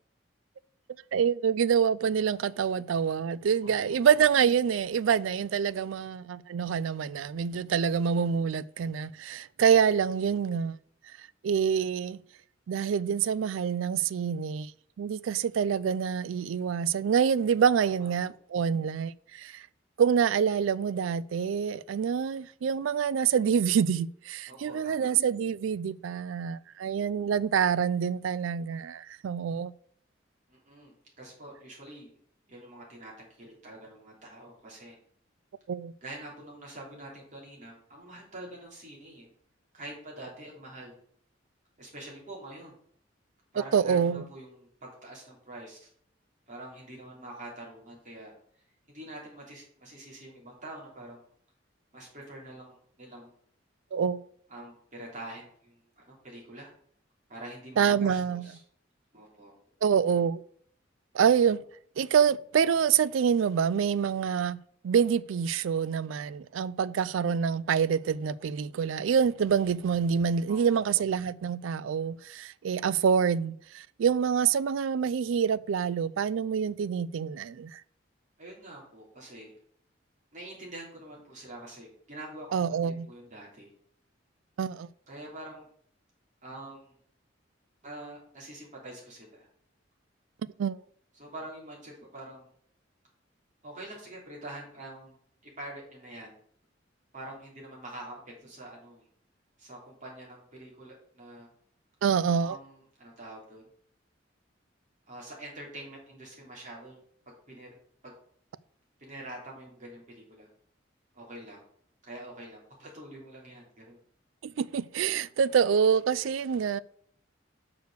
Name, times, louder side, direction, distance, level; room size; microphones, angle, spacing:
voice 1, 1.1-10.8 11.4-12.2 12.7-14.7 15.0-19.6 20.0-29.7 35.7-35.9 43.7-44.2 53.9-54.2 57.8-58.5 59.8-60.4 61.1-61.6 62.0-64.6 64.8-77.8 82.5-83.1 84.6-84.9 90.6-90.8 102.0-102.6 114.4-116.8, right 7 dB, 85° right, 0.4 m, -26 dB
voice 2, 3.6-4.1 17.8-18.3 24.5-25.1 30.5-32.1 32.5-35.0 36.0-39.3 39.7-40.9 41.8-42.7 43.5-45.9 46.5-48.6 48.9-51.2 51.9-53.3 54.5-56.7 57.3-58.6 59.1-59.5 70.5-70.8 78.4-79.6 80.3-83.7 85.1-85.6 86.4-87.0 87.8-89.5 91.1-92.5 93.6-95.2 95.6-96.4 97.1-99.1 99.6-101.5 102.4-103.6 105.1-107.0 107.5-107.8 108.0-108.1 109.0-110.5 111.1-111.6 112.0-114.0, right 1 dB, 40° right, 3.2 m, -45 dB
6.5 x 4.9 x 6.7 m
head